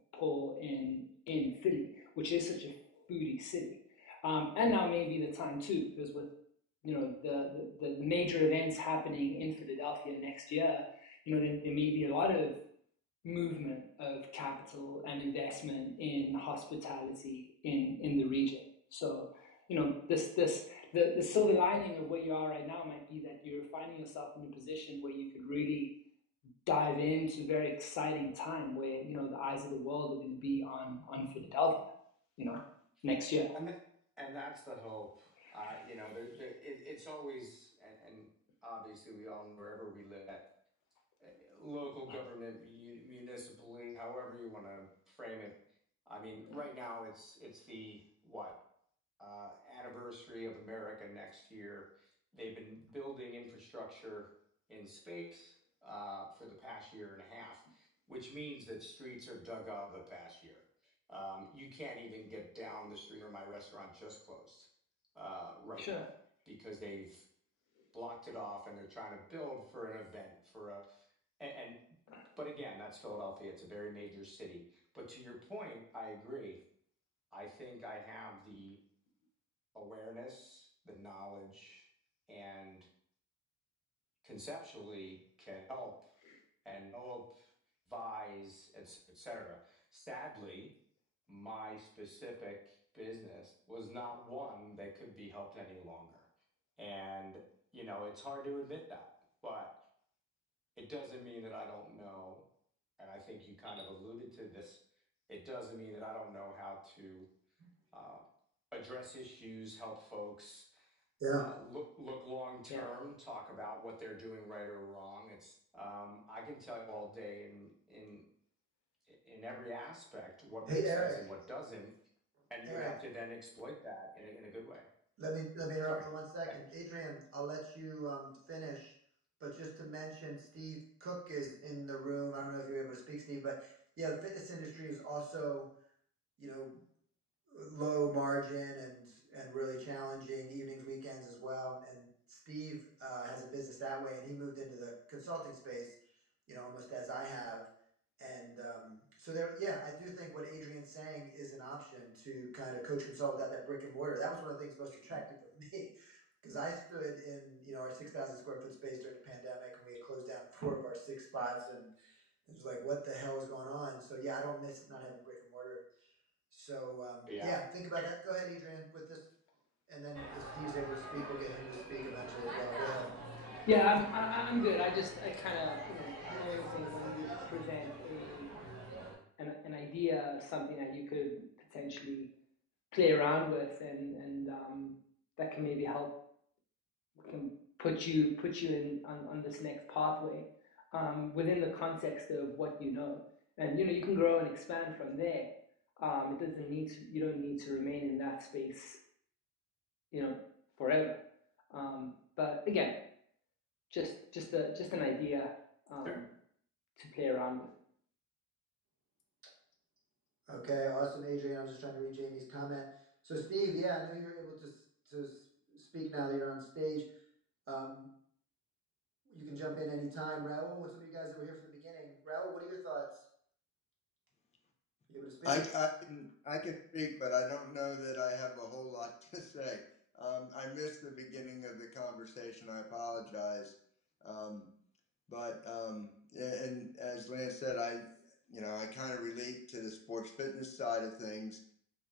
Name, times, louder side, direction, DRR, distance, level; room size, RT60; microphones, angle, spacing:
voice 1, 0.1-1.9 2.2-2.7 3.1-6.3 6.8-12.5 13.2-18.6 18.9-25.9 26.7-31.8 32.4-32.6 33.0-33.5 65.8-66.0 72.1-72.2 112.7-112.8 173.5-178.5 179.4-181.5 181.7-182.3 182.9-184.9 185.4-186.1 187.2-187.5 187.8-190.4 190.9-193.2 193.6-195.5 196.0-199.0 200.1-200.4 200.8-201.2 201.7-202.1 202.4-202.9 203.9-205.5 205.9-206.1 207.0-207.7, left 3 dB, 85° left, 3 dB, 0.6 m, -35 dB
voice 2, 34.2-38.3 38.6-40.4 41.2-45.5 46.1-48.5 49.2-54.3 54.7-55.6 55.8-64.7 65.1-66.0 66.5-67.3 67.9-71.1 71.4-71.7 72.4-76.6 77.3-78.8 79.7-81.9 82.3-82.8 84.2-85.9 86.6-87.5 87.9-90.7 91.3-96.2 96.8-97.4 97.7-99.1 99.4-99.7 100.8-102.4 103.0-104.8 105.3-107.2 107.9-108.2 108.7-110.9 111.4-118.2 119.1-121.9 122.5-124.9 125.9-126.0 126.5-126.6 167.3-167.5 206.0-206.2, equal, ahead, -4 dB, 0.9 m, -47 dB
voice 3, 120.7-121.2 122.7-122.9 125.2-128.9 129.4-135.7 136.4-136.8 137.5-145.9 146.5-147.6 148.2-155.2 155.5-162.2 162.5-165.8 166.5-169.2 169.9-173.1 210.5-212.9 213.2-214.7 215.1-217.0 217.7-218.1 219.3-223.1 225.1-225.5, right 3 dB, 45° right, -3 dB, 0.9 m, -41 dB
sound 1, 170.1-179.2, right 2 dB, 75° right, 1.2 m, -45 dB
voice 4, 225.4-229.8 230.1-233.7 234.2-234.7 235.3-238.1 238.5-241.6, left 4 dB, 25° left, 3 dB, 0.4 m, -40 dB
2.6 x 2.5 x 2.3 m, 0.63 s
cardioid pair, 90°, 30 cm